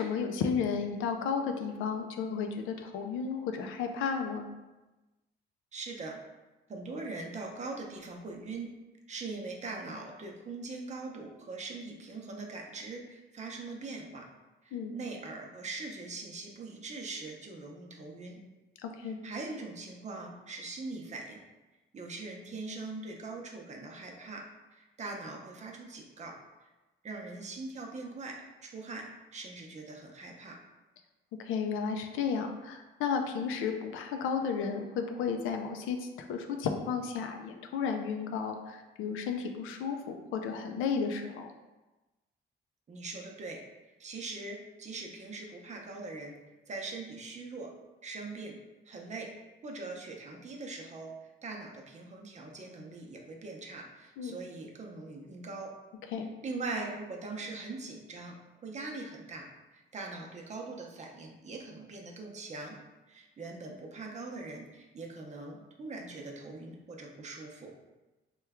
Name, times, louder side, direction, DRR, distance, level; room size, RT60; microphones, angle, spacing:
voice 1, 0.0-4.4 14.7-14.9 18.8-19.2 31.4-41.5 54.2-54.3 56.1-56.3, left 6 dB, 90° left, 4 dB, 0.4 m, -33 dB
voice 2, 5.7-6.2 6.7-8.7 9.1-14.2 14.6-18.4 19.0-21.4 21.9-24.4 24.7-26.4 27.0-29.1 29.3-30.6 42.9-43.6 44.0-46.4 46.7-47.7 48.0-48.6 48.9-49.3 49.6-55.7 56.4-58.4 58.6-59.5 59.7-62.8 63.1-67.7, right 3 dB, 35° right, 1 dB, 0.6 m, -41 dB
3.0 x 2.2 x 3.5 m, 1.1 s
cardioid pair, 90°, 20 cm